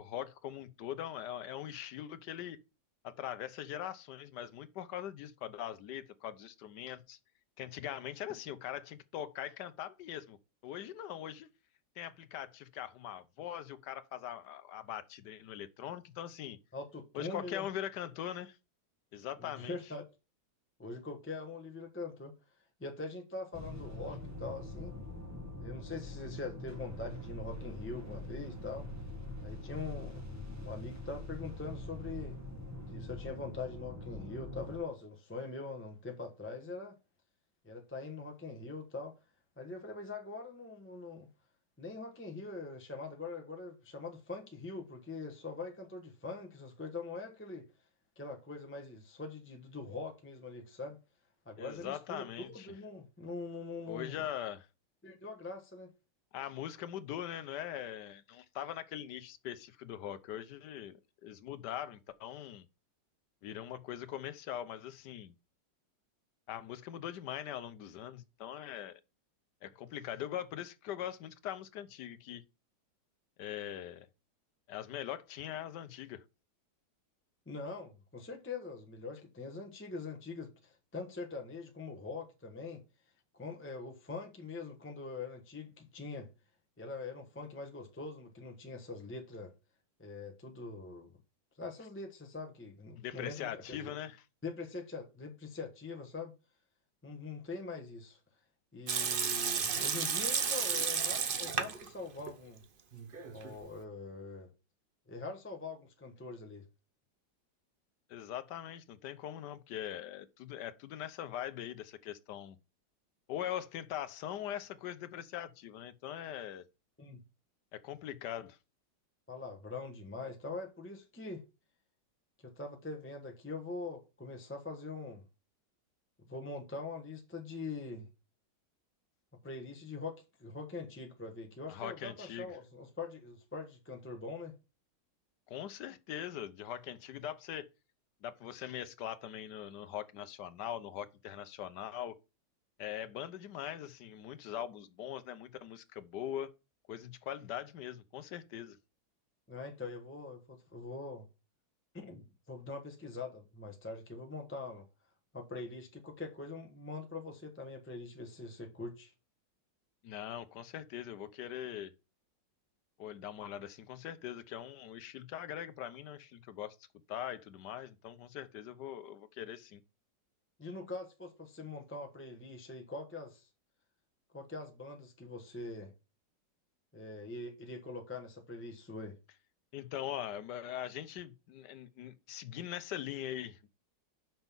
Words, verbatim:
O rock como um todo é um, é um estilo que ele atravessa gerações, mas muito por causa disso, por causa das letras, por causa dos instrumentos. Que antigamente era assim, o cara tinha que tocar e cantar mesmo. Hoje não, hoje tem aplicativo que arruma a voz e o cara faz a, a, a batida aí no eletrônico. Então, assim, Autotune, hoje qualquer um vira cantor, né? Exatamente. É hoje qualquer um ali vira cantor. E até a gente tava falando do rock e tal, assim. Eu não sei se você já teve vontade de ir no Rock in Rio uma vez e tal. Aí tinha um, um amigo que tava perguntando sobre se eu tinha vontade de ir no Rock in Rio e tal. Eu falei, nossa, um sonho meu um tempo atrás era era estar indo no Rock in Rio e tal. Aí eu falei, mas agora não, não, nem Rock in Rio é chamado, agora, agora é chamado Funk Rio, porque só vai cantor de funk, essas coisas. Então não é aquele, aquela coisa mais só de, de, do rock mesmo ali, que sabe? Agora exatamente. Tudo, não, não, não, Hoje a... perdeu a graça, né? A música mudou, né? Não é, não estava naquele nicho específico do rock. Hoje eles mudaram, então virou uma coisa comercial. Mas assim, a música mudou demais, né, ao longo dos anos. Então é, é complicado. Eu, por isso que eu gosto muito de escutar a música antiga, que é, é as melhores que tinha, as antigas. Não, com certeza, as melhores que tem, as antigas, antigas, tanto sertanejo como rock também, com, é, o funk mesmo, quando era antigo, que tinha, era, era um funk mais gostoso, que não tinha essas letras, é, tudo, essas letras, você sabe que... Depreciativa, né? Depreciativa, depreciativa, sabe? Não, não tem mais isso. E hoje em dia, é raro salvar algum, é, é raro salvar alguns cantores ali. Exatamente, não tem como não, porque é tudo, é tudo nessa vibe aí, dessa questão. Ou é ostentação ou é essa coisa depreciativa, né? Então é, hum. é complicado. Palavrão demais e tal. É por isso que, que eu tava até vendo aqui, eu vou começar a fazer um... Vou montar uma lista de... Uma playlist de rock, rock antigo pra ver aqui. Eu acho rock que antigo. Uns, uns par de, uns par de cantor bom, né? Com certeza, de rock antigo dá pra você... Dá para você mesclar também no, no rock nacional, no rock internacional. É banda demais, assim, muitos álbuns bons, né? Muita música boa, coisa de qualidade mesmo, com certeza. É, então eu vou, eu vou, eu vou, vou dar uma pesquisada mais tarde aqui. Eu vou montar uma, uma playlist que qualquer coisa eu mando para você também a playlist, ver se você curte. Não, com certeza, eu vou querer Pô, dar uma olhada assim, com certeza, que é um, um estilo que agrega pra mim, né? Um estilo que eu gosto de escutar e tudo mais, então com certeza eu vou, eu vou querer sim. E no caso, se fosse pra você montar uma playlist aí, qual que é as, qual que é as bandas que você é, iria colocar nessa playlist sua aí? Então, ó, a gente seguindo nessa linha aí,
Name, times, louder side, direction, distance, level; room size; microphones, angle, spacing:
voice 1, 0.0-2.6 3.0-7.2 7.6-10.4 10.6-11.5 12.0-16.6 17.1-18.6 19.1-19.8 51.6-52.7 53.9-54.7 56.3-62.7 63.4-65.3 66.5-69.0 69.6-72.4 73.4-74.1 74.7-76.2 93.0-94.3 108.1-112.6 113.3-116.6 117.7-118.6 131.7-132.5 135.5-137.7 138.2-142.1 142.8-146.5 146.9-148.8 160.0-161.9 163.0-166.8 167.1-169.8 179.7-183.7, left 11 dB, 70° left, 1.2 m, -42 dB
voice 2, 16.7-17.7 19.4-20.0 20.8-22.3 22.8-24.9 25.6-28.9 29.4-30.2 30.6-32.5 32.9-37.0 37.6-39.1 39.6-41.3 41.8-47.6 48.2-51.0 51.4-54.2 55.0-55.9 77.5-82.8 83.3-86.3 86.8-89.5 90.0-91.1 91.6-94.0 94.4-96.3 97.0-98.2 98.7-102.6 103.3-104.5 105.1-106.6 117.0-117.2 119.3-121.4 122.4-125.2 126.3-128.1 129.4-134.5 149.5-151.3 151.9-154.8 155.3-159.1 170.6-173.5 174.3-175.9 176.9-179.2, left 3 dB, 10° left, 1.0 m, -43 dB
Dark Dramatic Scandinavian Atmo Background, 23.5-34.8, left 2 dB, 10° right, 1.2 m, -44 dB
Water tap faucet / Sink (filling or washing) / Liquid, 98.9-101.9 102.2-102.3 102.9-103.5, right 6 dB, 60° right, 0.5 m, -32 dB
5.9 x 5.5 x 5.5 m
omnidirectional pair, 2.0 m